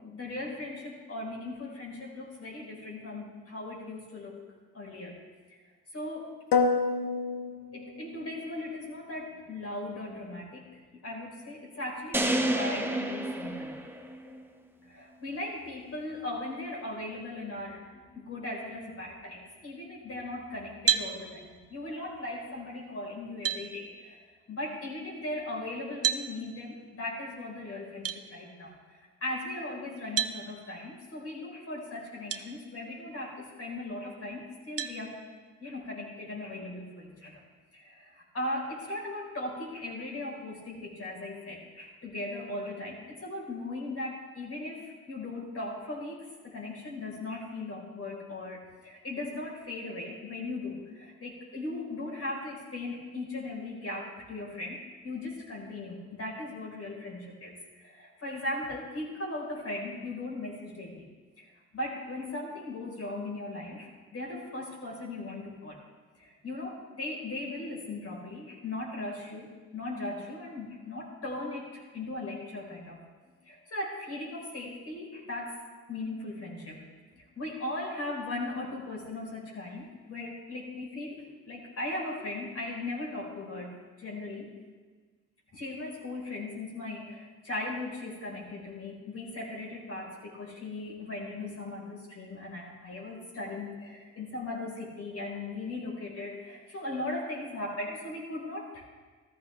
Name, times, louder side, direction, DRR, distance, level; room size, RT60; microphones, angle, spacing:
voice 1, 0.0-4.4 4.7-5.2 5.5-5.6 5.9-6.3 7.7-13.8 14.8-17.9 18.1-24.2 24.5-35.2 35.6-37.4 37.7-61.1 61.4-65.8 66.2-73.0 73.4-75.6 75.9-76.9 77.1-84.5 85.5-98.8, left 2 dB, 45° left, -2 dB, 4.6 m, -38 dB
sound 1, 6.5-8.5, left 4 dB, 70° left, 1.2 m, -28 dB
sound 2, 12.1-14.4, right 1 dB, 5° right, 1.2 m, -30 dB
Glass bottle, 20.9-21.1 22.8-22.9 23.4-23.7 26.0-26.3 28.0-28.2 30.2-30.4 32.3-32.4 33.1-33.2 34.8-35.0, right 9 dB, 45° right, 0.8 m, -28 dB
14.0 x 13.0 x 3.5 m, 1.4 s
supercardioid pair, 60°, 35 cm